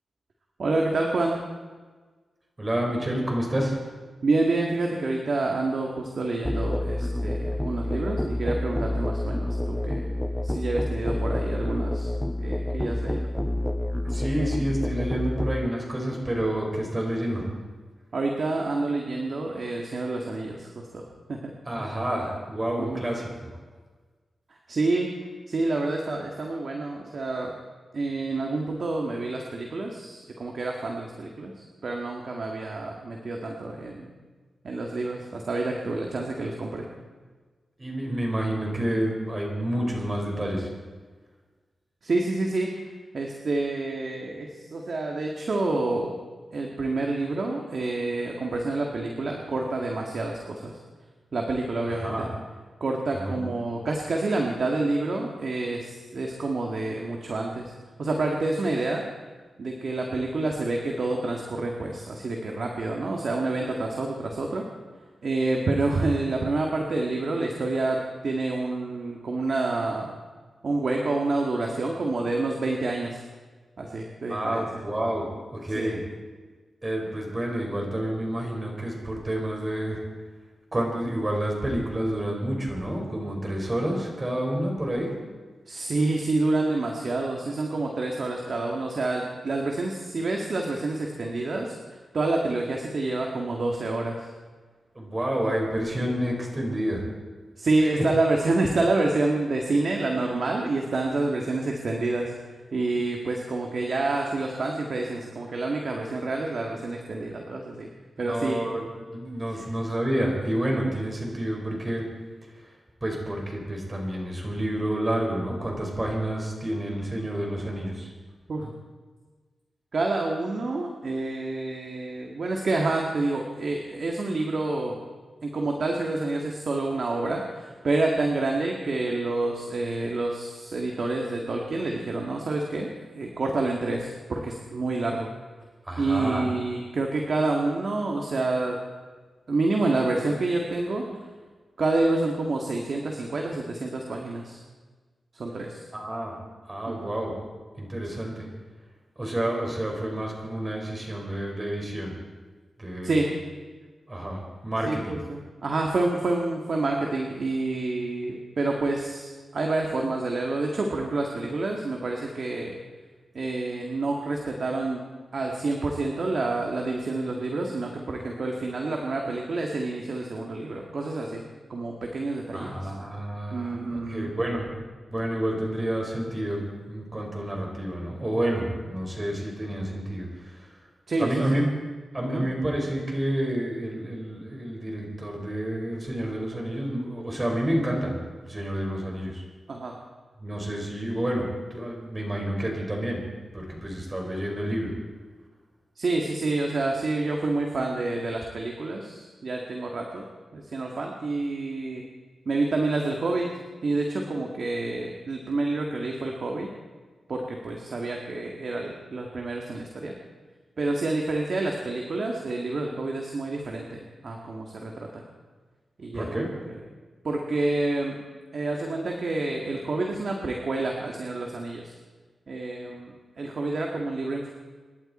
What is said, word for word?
Hola, ¿qué tal, Juan? Hola Michelle, ¿cómo estás? Bien, bien, fíjate que ahorita ando justo leyendo este, unos libros y quería preguntarte más o menos tú que si ya habías tenido por ahí algunas que, que ya has leído. Sí, sí, estoy leyendo por ahí unas cosas, pero ¿qué estás leyendo? Ahorita ando leyendo El Señor de los Anillos, justo. Ajá, wow, un clásico. Sí, sí, la verdad está, está muy bueno. O sea, en algún punto me vi las películas, y como que era fan de las películas, pero nunca me había metido tanto en, en los libros, hasta ahorita que tuve la chance que los compré. Y me, me imagino que hay muchos más detalles. Sí, sí, sí, sí. Este, es, o sea, de hecho, el primer libro, eh, a comparación de la película, corta demasiadas cosas. La película, obviamente, Ajá, corta ajá. como casi, casi la mitad del libro es, es como de mucho antes. O sea, para que te des una idea de que la película se ve que todo transcurre, pues, así de que rápido, ¿no? O sea, un evento tras otro, tras otro. Eh, pero en la primera parte del libro, la historia tiene un, como una un hueco, una duración como de unos veinte años, así de Ah, diferencia. wow, ok. Sí. Eh, pues bueno, igual también me imagino que es por temas de... Cuando igual las películas duran mucho, ¿no? Como tres horas cada una por ahí. Sí, sí, duran demasiado, sí son como tres horas cada uno, o sea, las versiones, si ves las versiones extendidas, toda la trilogía sí te lleva como doce horas. Wow, hay versión extendida. Sí, está la versión, está la versión de cine, la normal, y están las versiones extendidas. Y pues como que ya así los fans siempre dicen, como que la única versión real es la versión extendida, ¿no? Así. Pero sí, No, no, no sabía. Y bueno, tiene sentido porque, pues porque pues también es un libro largo, ¿no? ¿Cuántas páginas tiene El Señor de los Anillos? uf, cada uno, eh, bueno, es que, ajá, te digo, eh, es un libro, en como tal, Señor de los Anillos es solo una obra, pero era tan grande que los, eh, los editores de Tolkien le dijeron, no, ¿sabes qué? Eh, córtalo en tres, porque es muy largo. Ajá. Y creo que cada uno, o sea, mínimo en la versión que yo tengo, cada libro son como seiscientas cincuenta setecientas páginas. Son tres. Ah, ah, wow. Interesante. O sea, o sea, fue más como una decisión de, de edición. De, Sí, ajá, sí, marketing. justo. Ajá, fue, fue, un- fue marketing y... Pero pues hay varias formas de leerlo. De hecho, por ejemplo, las películas me parece que eh, no respetaron al cien por ciento la, la división de los libros, sino que, por ejemplo, el final de la primera película es el inicio del segundo libro. Cosas así, como pequeños detallitos. Ah, ok, Mm, bueno. Bueno, igual tendría sentido en cuanto a narrativa, ¿no? O bueno, no sé si tenía sentido. A sí, mí, sí, a mí, sí. a mí, a mí me parece que el, el- el director de El Señor de los Anillos, o sea, a mí me encanta El Señor de los Anillos. Ajá. No sé si, bueno, tú- me imagino que a ti también, porque pues estás leyendo el libro. Sí, sí, sí, o sea, sí, yo fui muy fan de, de las películas, ya tengo rato siendo fan, y me vi también las del Hobbit, y de hecho como que el primer libro que leí fue el Hobbit, porque pues sabía que eran los primeros en la historia. Pero sí, a diferencia de las películas, el libro del Hobbit es muy diferente a cómo se retrata. Y ¿Por ya qué? como que... Porque eh, hace cuenta que El Hobbit es una precuela al Señor de los Anillos. Eh, el Hobbit era como un libro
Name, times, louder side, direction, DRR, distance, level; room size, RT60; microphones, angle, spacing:
voice 1, 0.6-1.4 4.2-10.1 10.4-12.1 12.4-13.3 18.1-21.0 21.3-21.5 22.8-23.0 24.5-25.1 25.5-27.5 27.9-34.2 34.6-36.9 42.0-46.1 46.5-50.8 51.3-52.3 52.8-57.7 58.0-59.0 59.6-64.7 65.2-68.0 68.2-70.2 70.6-73.2 73.8-74.8 75.8-75.9 85.7-91.7 92.1-94.3 97.6-107.9 108.2-108.6 109.5-109.7 118.5-118.7 119.9-125.0 125.4-132.9 133.2-135.3 136.0-138.8 139.5-141.3 141.8-144.6 145.3-145.9 146.9-147.2 153.0-153.3 154.8-162.8 163.3-165.0 165.3-171.4 171.7-172.9 173.5-174.3 181.1-181.6 182.3-182.5 189.7-190.0 196.0-200.2 200.5-202.0 202.5-203.5 203.8-206.7 207.3-210.1 210.8-215.2 216.0-216.8 217.2-218.2 218.5-221.9 222.5-224.5, right 2 dB, 60° right, 1 dB, 1.9 m, -28 dB
voice 2, 2.6-3.8 14.0-17.5 21.6-23.6 37.8-40.7 51.9-52.3 53.1-53.4 74.3-76.0 76.8-80.0 80.7-85.1 94.9-97.0 108.2-112.0 112.5-112.7 113.0-118.1 135.8-136.5 145.9-146.4 146.6-147.4 147.8-148.5 149.2-152.1 152.8-153.2 154.1-155.2 172.5-174.7 175.1-176.6 176.9-180.8 181.2-181.7 182.1-189.4 190.4-193.2 193.5-194.9 216.1-216.5, right 1 dB, 25° right, 0 dB, 4.9 m, -29 dB
Musical instrument, 6.4-15.7, left 1 dB, 5° left, 0.5 m, -28 dB
26.5 x 11.5 x 4.4 m, 1.4 s
cardioid pair, 80°, 0 cm